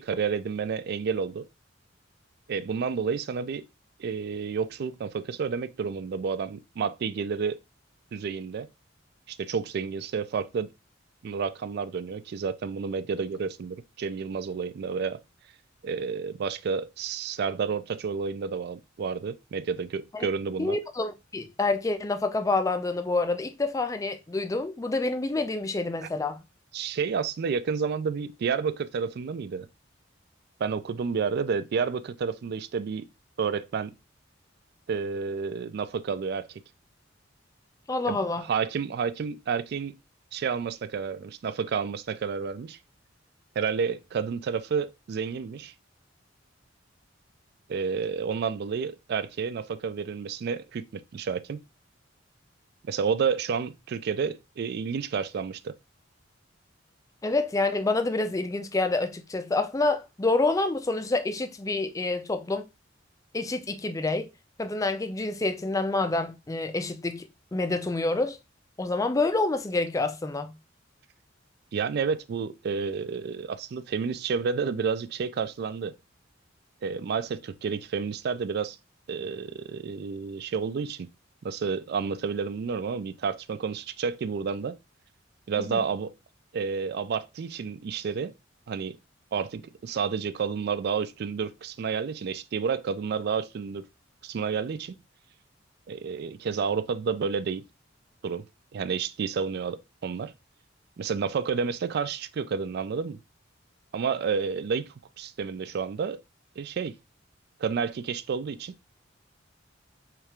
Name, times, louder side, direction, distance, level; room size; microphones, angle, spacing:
voice 1, 0.0-1.5 2.5-3.6 4.0-7.6 8.1-8.7 9.3-10.7 11.2-15.2 15.8-20.8 26.7-29.7 30.6-33.1 33.4-33.9 34.9-36.6 38.1-39.9 40.3-42.8 43.6-45.7 47.7-51.6 52.8-55.7 71.7-75.9 76.8-78.8 79.1-81.1 81.4-84.8 85.5-86.1 86.5-88.3 88.7-89.0 89.3-93.9 94.2-95.0 95.9-97.6 98.2-98.5 98.7-100.3 101.0-103.2 103.9-106.2 106.6-106.9 107.6-108.7, right 6 dB, 55° right, 0.3 m, -30 dB
voice 2, 20.6-26.4 37.9-38.4 57.2-62.7 63.3-64.3 64.6-68.4 68.8-70.5 85.6-85.8, left 3 dB, 15° left, 0.4 m, -27 dB
4.5 x 2.4 x 3.3 m
head